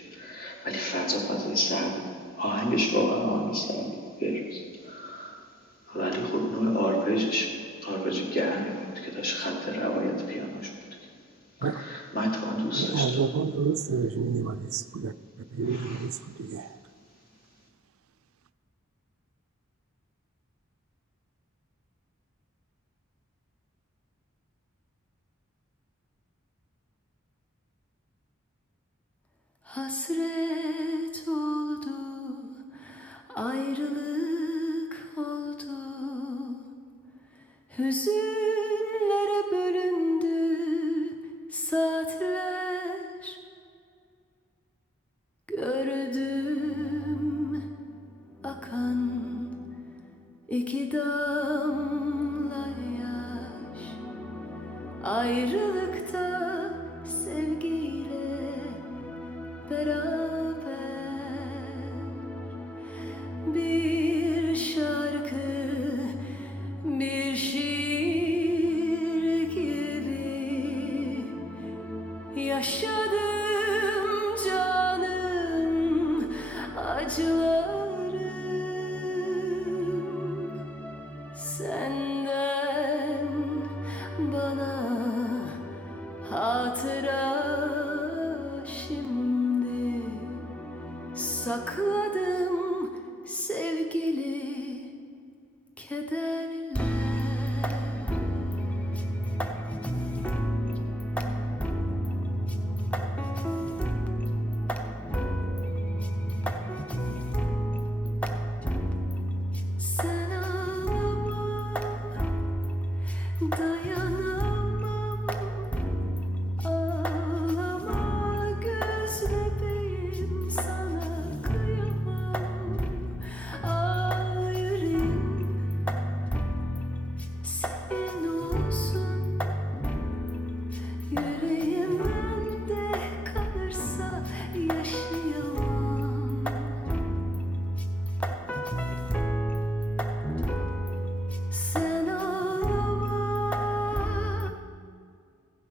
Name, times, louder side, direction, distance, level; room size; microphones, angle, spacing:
voice 1, 0.1-2.1 2.4-3.9 4.2-5.4 5.9-7.5 7.8-10.7 11.6-13.2 15.6-16.0, equal, 45° left, 1.8 m, -29 dB
voice 2, 12.8-15.1 15.5-16.7, right 5 dB, 85° right, 0.4 m, -29 dB
voice 3, 29.6-37.0 37.3-43.5 45.5-95.3 95.8-144.5, equal, 5° left, 0.7 m, -29 dB
16.0 x 5.6 x 6.4 m
head